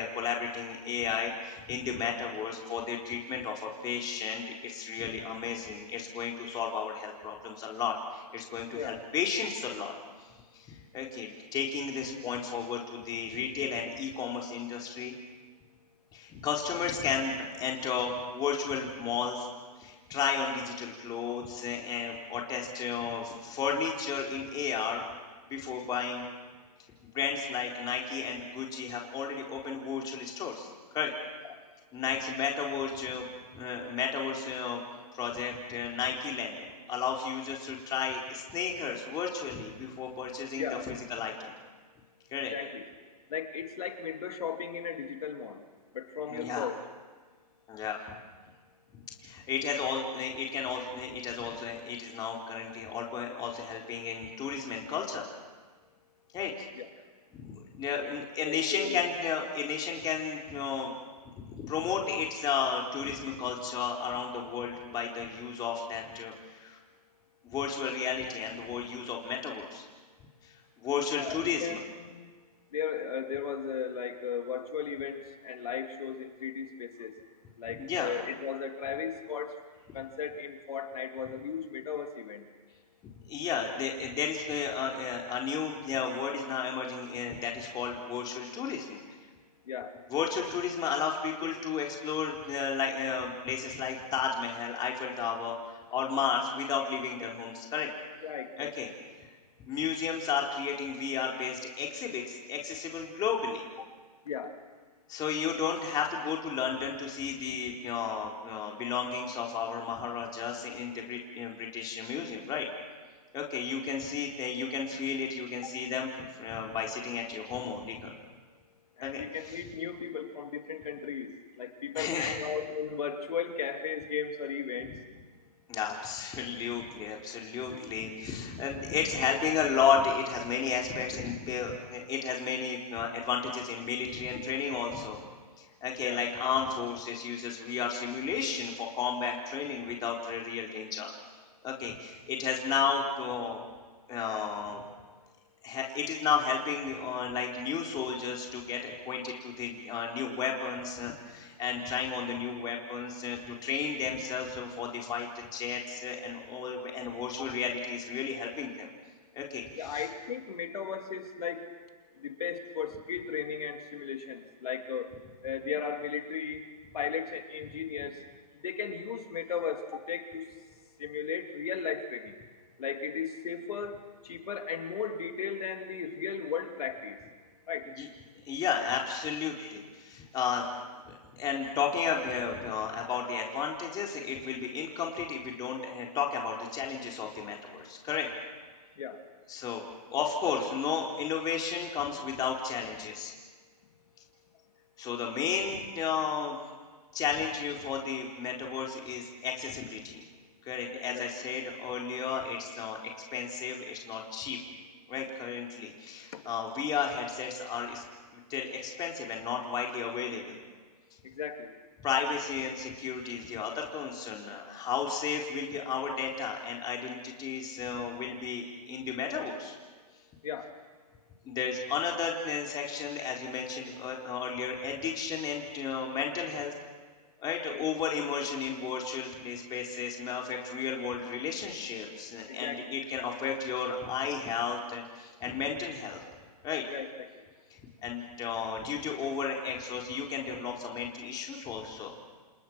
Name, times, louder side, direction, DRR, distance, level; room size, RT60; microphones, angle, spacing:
voice 1, 0.0-9.9 10.5-15.1 16.1-19.5 19.8-25.0 25.5-26.2 27.0-31.1 31.9-33.2 33.5-34.8 35.1-36.6 36.9-41.5 42.3-42.5 46.3-46.7 47.7-48.0 49.2-55.3 56.3-56.6 57.3-60.9 61.3-66.8 67.4-69.8 70.4-71.8 77.7-78.1 83.0-89.2 90.1-97.9 98.6-98.9 99.7-103.6 105.1-112.7 113.3-118.1 119.0-119.6 121.9-122.4 124.8-125.0 125.7-135.2 135.8-141.1 141.6-143.6 144.1-144.8 145.6-158.9 159.3-160.1 177.8-178.1 178.4-180.7 181.1-188.3 189.5-189.8 190.1-193.3 195.0-196.6 197.1-200.2 200.6-203.0 203.3-204.6 205.1-208.1 208.3-210.6 212.0-219.7 221.4-226.7 227.4-236.2 236.6-236.9 237.7-242.1, left 7 dB, 20° left, 0 dB, 3.9 m, -33 dB
voice 2, 42.5-42.8 43.3-45.6 45.9-46.8 56.7-56.9 58.4-59.0 71.1-72.3 72.7-77.1 77.6-79.5 79.9-82.5 89.7-89.9 91.4-91.5 98.2-98.7 104.2-104.6 119.0-124.9 127.7-127.9 136.0-136.2 159.7-161.7 162.2-165.1 165.4-166.7 166.9-168.2 168.6-170.5 171.0-172.3 172.8-174.0 174.2-177.2 177.7-177.9 189.0-189.2 200.9-201.3 206.3-206.4 211.2-211.7 220.4-220.7 227.7-227.8 232.5-232.9 236.9-237.3, left 7 dB, 65° left, 5 dB, 3.2 m, -36 dB
29.0 x 28.0 x 6.2 m, 1.4 s
hypercardioid pair, 145°, 21 cm